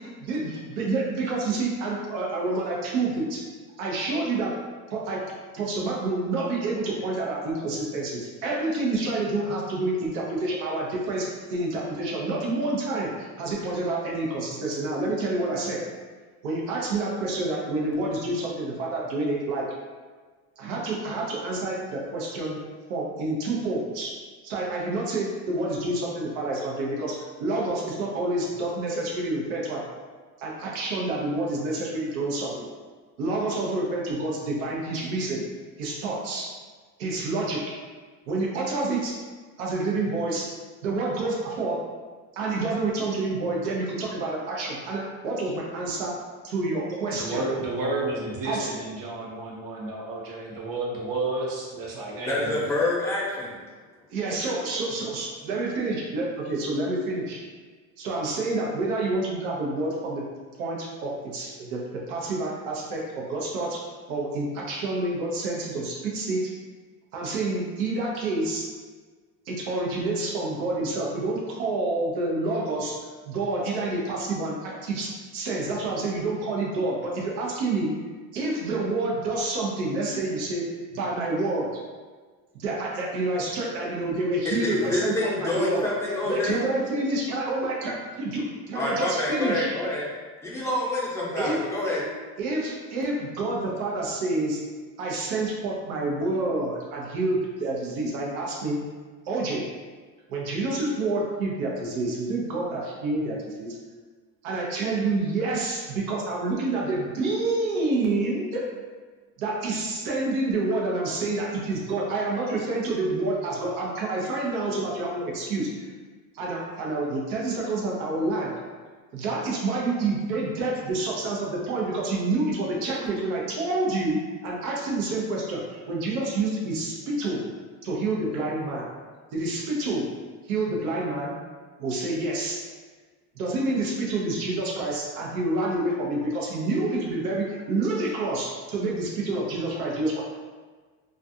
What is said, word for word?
Because you see, and uh, Roman, I proved it. I showed you that I, Professor Mark will not be able to point out our inconsistencies. Everything he's trying to do has to do with interpretation, our difference in interpretation. Not one time has he pointed out any inconsistency. Now, let me tell you what I said. When you asked me that question that when the word is doing something, the Father doing it, like I had to, I had to answer the question from in two folds. So I, I did not say the word is doing something the Father is not doing, because logos is not always, doesn't necessarily refer to an, an action that the word is necessarily doing something. Logos also refers to God's divine, his reason, his thoughts, his logic. When he utters it as a living voice, the word goes forth and it doesn't return to him void. Then you could talk about an action. And what was my answer to your The question? word, the word was I, existing in John one one, though, O J. The what the was, that's like That's a anger. verb action. yeah, so, so, so, so let me finish. Let, okay, so let me finish. So I'm saying that whether you want to look at the word from the point of its the, the passive ac- aspect of God's thoughts, or in action when God sends it or speaks it, I'm saying in either case, it originates from God himself. We don't call the Logos God, either in a passive or an active s- sense. That's why I'm saying you don't call it God. But if you're asking me, if the word does something, let's say you say, by my word, that I, I- you know, I stretch, uh, you know, they were Is healed. I sent forth existing my doing word. something, Let- O J? Can I finish? Can, oh my, can, can All I right, my just bad. Go ahead. finish? Go ahead. You be long-winded sometimes, If, but go ahead. if, if God the Father says, I sent forth my word and healed their disease, and you ask me, O J, when Jesus' word healed their disease, is it God that healed their disease? And I tell you, yes, because I'm looking at the being that is sending the word, and I'm saying that it is God. I am not referring to the word as God. I'm clarifying now so that you have no excuse. And, I, and I will, in thirty seconds, and I will land. That is why you evaded the substance of the point, because you knew it was a checkmate when I told you and asked him the same question. When Jesus used his spittle to heal the blind man, did his spittle heal the blind man? We'll say yes. Does it mean the spittle is Jesus Christ? And he ran away from it because he knew it would be very ludicrous to make the spittle of Jesus Christ Jesus Christ.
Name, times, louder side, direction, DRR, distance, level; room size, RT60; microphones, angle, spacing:
voice 1, 0.2-3.4 3.8-4.5 4.9-5.2 5.5-15.8 16.4-19.7 20.6-22.6 22.9-24.1 24.4-29.8 30.4-32.7 33.2-35.5 35.8-36.5 37.0-37.6 38.3-39.1 39.6-40.5 40.8-41.8 42.3-46.1 46.4-47.4 48.4-48.7 54.1-57.4 58.0-60.2 60.6-63.8 64.1-66.5 67.1-68.7 69.5-72.9 73.3-77.9 78.3-80.6 80.9-81.7 82.6-85.1 85.4-85.8 86.3-89.7 91.4-91.6 92.4-94.6 95.0-98.8 99.3-99.6 100.3-103.8 104.4-108.6 109.4-115.7 116.3-118.5 119.1-127.5 127.8-128.9 129.3-130.1 130.5-131.3 131.8-132.6 133.4-140.2, right 2 dB, 90° right, -3 dB, 0.8 m, -28 dB
voice 2, 47.1-52.6, right 2 dB, 55° right, -3 dB, 0.8 m, -31 dB
voice 3, 52.3-53.6 84.4-86.6 88.7-90.1 90.4-92.1, left 2 dB, 5° left, -6 dB, 0.6 m, -27 dB
2.3 x 2.3 x 2.6 m, 1.4 s
supercardioid pair, 110°, 41 cm